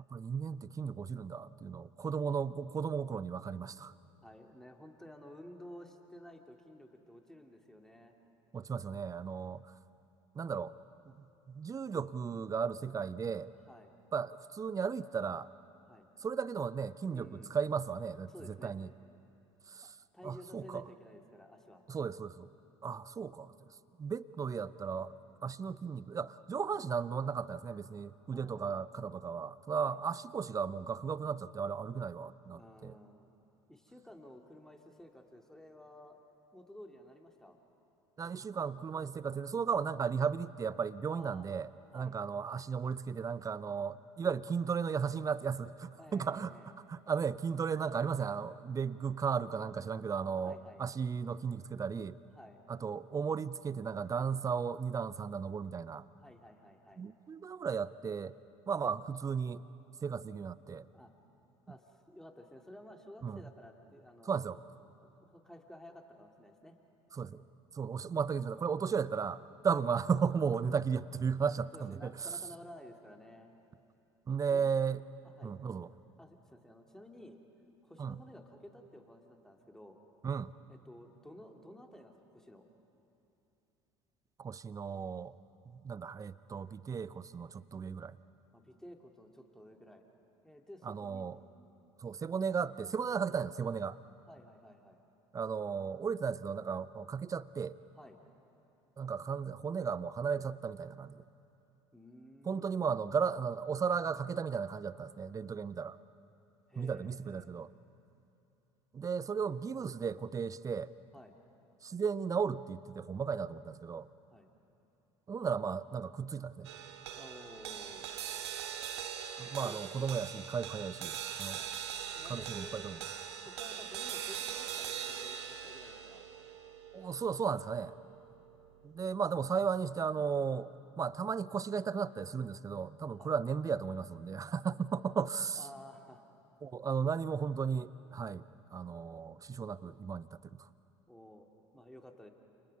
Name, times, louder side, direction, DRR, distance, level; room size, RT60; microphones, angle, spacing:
voice 1, 0.1-3.9 8.5-9.7 10.4-10.7 11.1-13.5 14.1-15.5 16.2-18.9 19.7-20.0 20.2-20.8 21.9-22.5 22.8-23.5 24.0-25.1 25.4-32.9 38.2-41.7 41.9-46.5 46.9-52.2 52.7-56.0 57.0-58.4 58.7-59.6 60.0-60.9 63.2-63.4 64.3-64.6 67.1-67.4 67.7-72.4 74.3-75.0 75.4-75.9 78.0-78.2 80.2-80.5 84.4-85.3 85.7-88.2 90.8-91.4 92.0-94.0 95.3-97.8 99.0-101.2 102.5-106.0 106.8-107.7 108.9-110.9 111.8-114.1 115.3-116.7 119.4-121.6 122.3-123.0 126.9-128.0 128.8-135.7 136.6-138.4 138.7-140.7, right 6 dB, 20° right, 17 dB, 0.7 m, -35 dB
voice 2, 4.2-8.1 13.7-14.0 15.8-16.1 17.1-17.5 18.2-18.7 19.8-21.8 28.3-28.8 29.7-30.0 32.5-33.3 33.7-36.2 36.5-37.6 41.1-41.5 41.9-42.2 46.0-46.7 50.4-50.8 52.3-52.6 56.2-57.0 60.9-61.1 61.7-64.6 65.0-66.8 69.7-69.8 71.7-73.5 74.5-74.8 75.2-75.5 76.2-77.4 77.8-80.0 80.7-82.7 88.5-90.0 90.4-91.3 94.3-95.0 98.0-98.2 101.9-102.9 106.7-107.5 111.1-111.4 114.3-114.5 117.2-118.1 119.6-119.9 121.5-121.8 122.1-122.8 123.5-126.2 133.2-133.3 135.6-136.3 141.1-141.5 141.7-142.3, left 1 dB, 5° left, 3 dB, 2.6 m, -53 dB
sound 1, 116.6-129.1, right 9 dB, 70° right, 1.4 m, -42 dB
29.0 x 28.5 x 5.6 m, 2.9 s
figure-of-eight pair, 65°, 15 cm